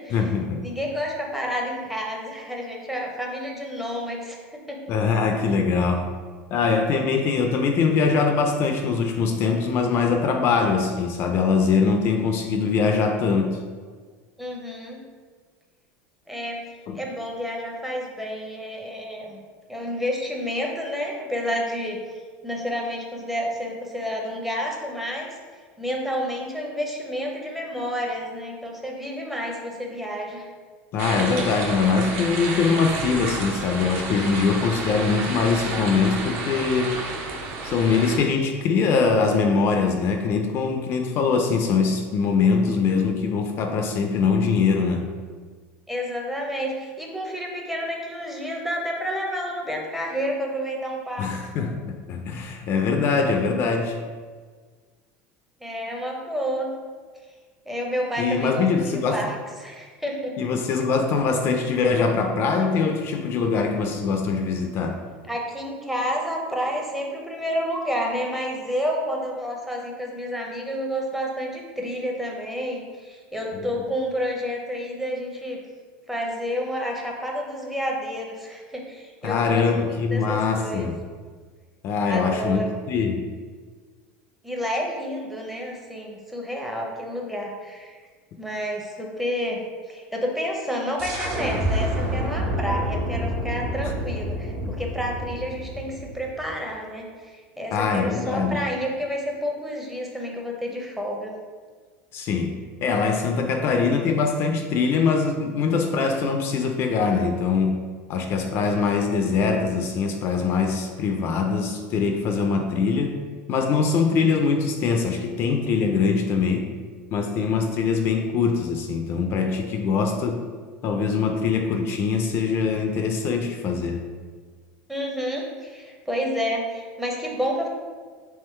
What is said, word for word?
Ninguém gosta de ficar parado em casa. A gente é família de nômades. Ah, que legal. Ah, eu também tenho, eu também tenho viajado bastante nos últimos tempos, mas mais a trabalho, assim, sabe? A lazer não tenho conseguido viajar tanto. Uhum. É, é bom viajar, faz bem. É, é, é um investimento, né? Apesar de financeiramente considera- ser considerado um gasto, mas mentalmente é um investimento de memórias, né? Então você vive mais se você viaja. Ah, é verdade, ainda mais que eu tenho uma filha, assim, sabe? Eu acho que hoje em dia eu considero muito mais esses momentos porque são neles que a gente cria as memórias, né? Que nem tu, como- que nem tu falou, assim, são esses momentos mesmo que vão ficar para sempre, não o dinheiro, né? Exatamente. E com filho pequeno daqui uns dias dá até para levá-lo no Beto Carreiro para aproveitar um parque. É verdade, é verdade. É uma boa. É, o meu pai E, também mas me diz, gosta você de gosta, parques. e vocês gostam bastante de viajar para praia ou tem outro tipo de lugar que vocês gostam de visitar? Aqui em casa, a praia é sempre o primeiro lugar, né? Mas eu, quando eu vou sozinha com as minhas amigas, eu gosto bastante de trilha também. Eu tô com um projeto aí da gente fazer uma, a Chapada dos Veadeiros. Eu gosto Caramba, que muito dessas massa! coisas. Ah, eu acho muito Adoro. tri. E lá é lindo, né? Assim, surreal aquele lugar. Mas super. Eu tô pensando, não vai ser nessa. Essa eu quero uma praia, eu quero ficar tranquila. Porque pra trilha a gente tem que se preparar, né? Essa eu Ah, é quero só a verdade. prainha, porque vai ser poucos dias também que eu vou ter de folga. Sim. É, lá em Santa Catarina tem bastante trilha, mas muitas praias tu não precisa pegar, né? Então, acho que as praias mais desertas, assim, as praias mais privadas, tu teria que fazer uma trilha, mas não são trilhas muito extensas. Acho que tem trilha grande também, mas tem umas trilhas bem curtas, assim. Então, pra ti que gosta, talvez uma trilha curtinha seja interessante de fazer. Uhum. Pois é. Mas que bom que eu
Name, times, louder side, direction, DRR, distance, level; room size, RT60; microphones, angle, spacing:
voice 1, 0.1-0.6 4.9-6.1 6.5-13.6 16.9-17.0 30.9-37.0 37.6-45.1 51.2-54.0 58.2-59.2 60.4-65.0 79.2-81.0 81.8-83.2 94.6-94.7 97.7-98.6 102.1-102.5 102.8-107.8 108.1-113.1 113.5-116.7 117.1-120.4 120.8-124.0, left 5 dB, 45° left, 4 dB, 0.4 m, -22 dB
voice 2, 0.6-4.8 14.4-15.0 16.3-16.6 16.9-19.4 19.7-22.0 22.4-25.4 25.8-30.5 45.9-51.3 55.6-56.7 57.7-59.3 59.6-60.4 65.3-75.6 76.1-79.6 80.1-80.9 82.1-82.7 84.4-87.9 88.4-101.3 124.9-127.7, equal, 5° right, -1 dB, 0.6 m, -30 dB
sound 1, 31.0-38.2, right 3 dB, 45° right, 0.7 m, -31 dB
sound 2, 91.0-96.5, equal, 65° right, 1.2 m, -28 dB
3.6 x 2.9 x 4.3 m, 1.5 s
supercardioid pair, 140°, 6 cm